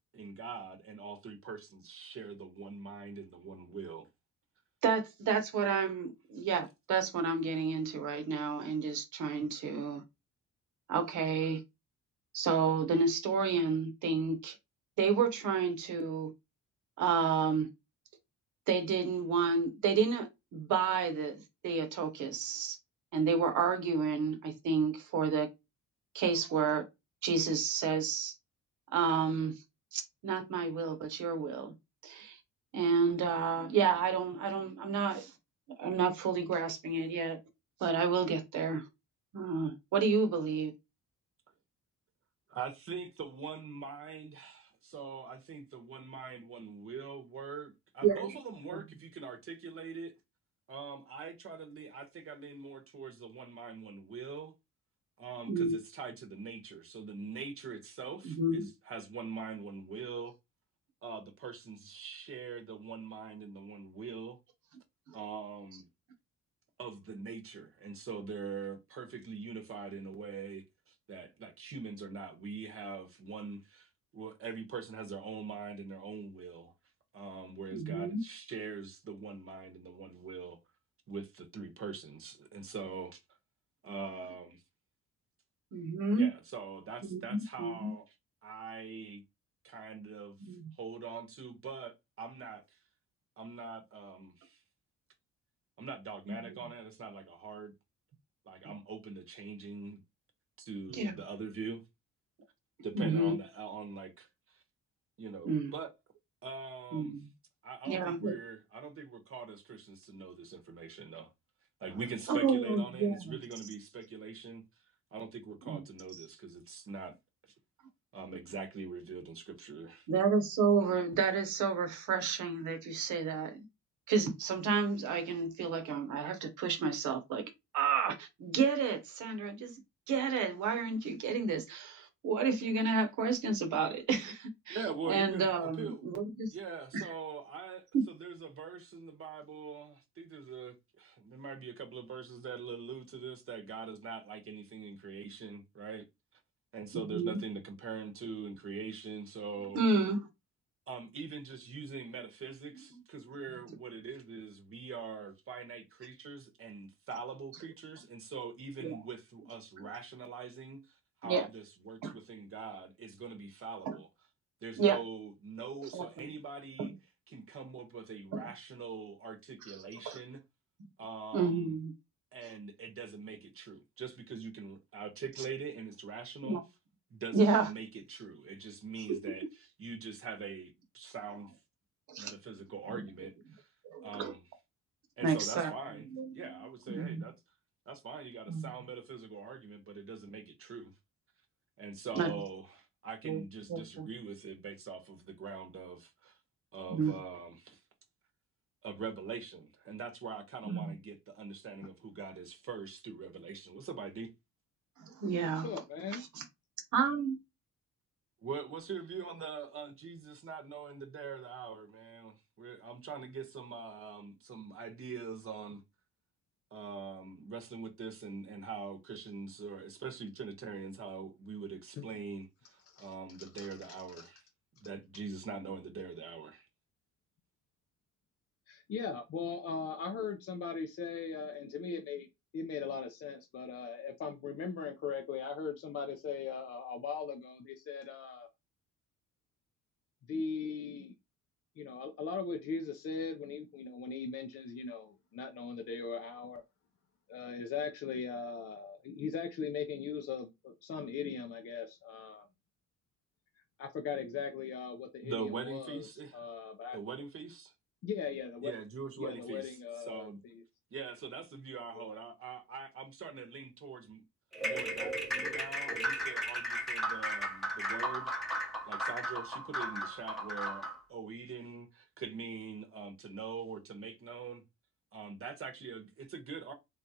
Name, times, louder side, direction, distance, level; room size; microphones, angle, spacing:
voice 1, 0.1-4.1 42.5-50.1 50.7-54.5 55.2-60.3 61.0-64.4 65.1-65.9 66.8-76.7 77.1-80.6 81.1-83.2 83.8-84.6 86.2-88.1 88.4-89.2 89.6-90.4 90.7-92.8 93.4-94.6 95.8-97.7 98.5-100.0 100.6-101.8 102.8-104.6 105.2-105.9 106.4-107.1 107.6-111.3 111.8-114.6 115.1-117.1 118.1-120.1 134.7-136.0 136.5-146.1 146.7-149.8 150.9-164.1 164.6-166.9 167.3-170.4 171.0-171.7 172.3-176.6 177.1-181.5 182.2-183.7 184.0-184.4 185.2-186.1 186.3-187.3 187.9-190.9 191.8-196.4 196.7-197.8 198.8-204.3 208.4-215.8 216.7-224.4 224.8-226.7 255.2-256.4 256.9-257.7 258.6-259.8 260.1-260.4 260.9-264.2 264.6-268.3 268.8-274.6 275.1-276.7, right 5 dB, 45° right, 0.9 m, -43 dB
voice 2, 4.8-10.0 10.9-11.6 12.3-14.5 15.0-16.3 17.0-17.7 18.7-21.4 21.6-22.8 23.1-25.5 26.1-26.8 27.2-28.3 28.9-29.5 29.9-31.7 32.0-32.4 32.7-35.3 35.8-37.4 37.8-38.8 39.3-40.7 48.0-48.3 55.5-55.8 58.2-58.6 77.7-78.2 85.7-86.3 87.0-87.2 87.6-87.9 90.4-90.7 100.9-101.1 102.9-103.4 105.4-105.7 106.9-107.2 107.9-108.3 112.3-113.4 115.7-115.8 120.1-123.6 124.1-127.4 127.7-129.7 130.1-134.8 135.1-136.5 136.9-137.0 137.9-138.0 146.9-147.4 149.7-150.2 158.8-159.0 161.2-161.5 162.0-162.1 163.9-164.0 164.8-165.0 165.9-166.3 166.8-166.9 168.3-168.5 170.1-170.2 171.3-171.9 176.4-176.6 177.3-177.7 179.1-179.2 182.1-182.4 183.8-184.3 185.2-185.7 186.2-186.3 186.9-187.3 188.5-188.7 192.1-192.3 193.2-193.4 193.7-194.1 196.9-197.1 200.6-200.9 205.0-205.7 206.4-206.5 206.9-207.4, right 5 dB, 75° right, 0.9 m, -31 dB
voice 3, 205.6-206.2 222.0-222.1 222.9-223.1 223.5-223.8 224.2-224.3 228.7-232.3 232.5-238.5 240.3-241.1 241.8-246.6 247.3-252.5 253.8-256.1 256.3-257.0 258.0-258.7 259.2-260.6 261.9-262.1, left 6 dB, 50° left, 0.5 m, -39 dB
sound 1, 264.5-271.0, right 1 dB, ahead, 0.8 m, -36 dB
3.7 x 2.3 x 2.8 m
cardioid pair, 90°, 30 cm